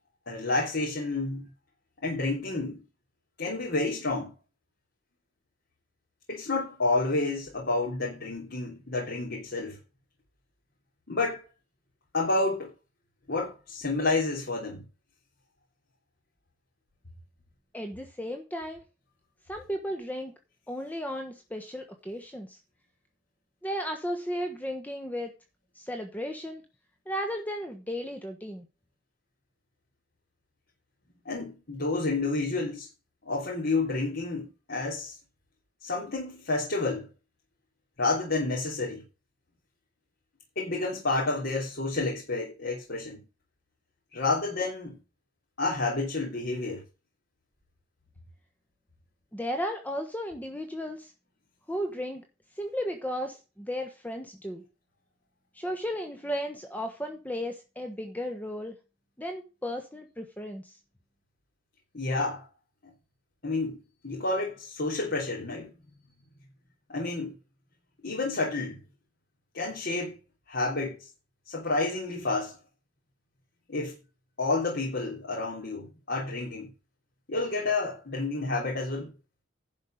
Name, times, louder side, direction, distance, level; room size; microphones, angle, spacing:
voice 1, 0.3-1.5 2.0-2.8 3.4-4.3 6.3-9.8 11.1-11.4 12.1-12.7 13.3-14.8 31.2-32.9 33.2-35.1 35.8-37.1 38.0-39.0 40.5-43.2 44.1-44.9 45.6-46.8 61.9-62.5 62.8-62.9 63.4-65.7 66.9-67.3 68.0-68.8 69.5-70.2 70.5-71.0 71.5-72.6 73.7-74.0 74.4-76.7 77.3-79.1, left 3 dB, 60° left, 3.4 m, -30 dB
voice 2, 17.7-18.8 19.5-20.3 20.7-22.6 23.6-25.3 25.7-26.6 27.1-28.7 49.3-51.1 51.7-52.2 52.6-54.6 55.5-58.7 59.2-60.8, equal, 10° left, 1.1 m, -34 dB
11.0 x 5.4 x 6.6 m
head